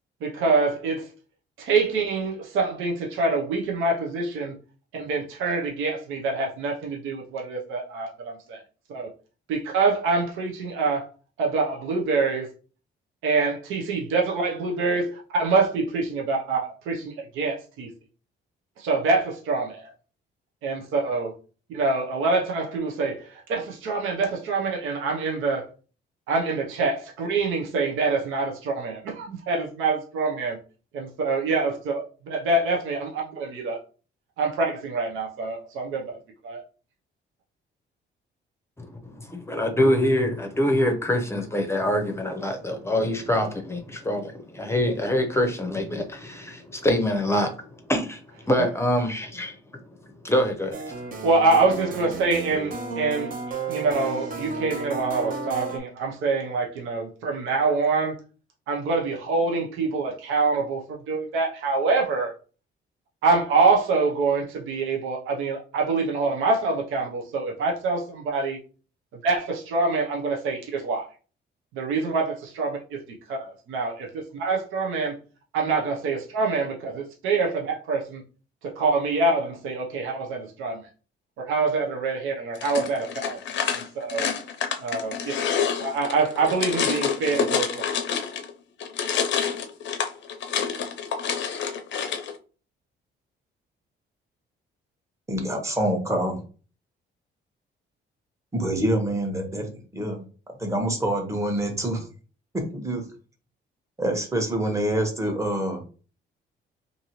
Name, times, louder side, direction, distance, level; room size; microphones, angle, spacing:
voice 1, 0.2-1.1 1.6-4.5 4.9-8.6 8.9-9.1 9.5-11.1 11.4-12.5 13.2-17.9 18.8-19.9 20.6-21.3 21.7-25.7 26.3-30.6 30.9-33.8 34.4-36.2 36.4-36.6 51.2-53.3 53.7-58.2 58.7-62.3 63.2-68.6 69.2-71.1 71.7-73.0 73.3-75.2 75.5-78.2 78.6-80.8 81.4-83.4 83.8-84.3 84.8-85.4 85.8-87.9, right 3 dB, 90° right, 0.6 m, -25 dB
voice 2, 38.8-50.9, left 1 dB, 15° left, 0.6 m, -25 dB
sound 1, 50.7-55.8, right 3 dB, 45° right, 0.7 m, -33 dB
sound 2, 82.6-88.5 88.8-92.3, left 7 dB, 65° left, 0.5 m, -28 dB
voice 3, 95.3-96.4 98.5-100.2 100.6-102.1 102.5-103.0 104.0-105.8, right 1 dB, 15° right, 0.9 m, -26 dB
2.6 x 2.6 x 2.9 m
cardioid pair, 90°, 20 cm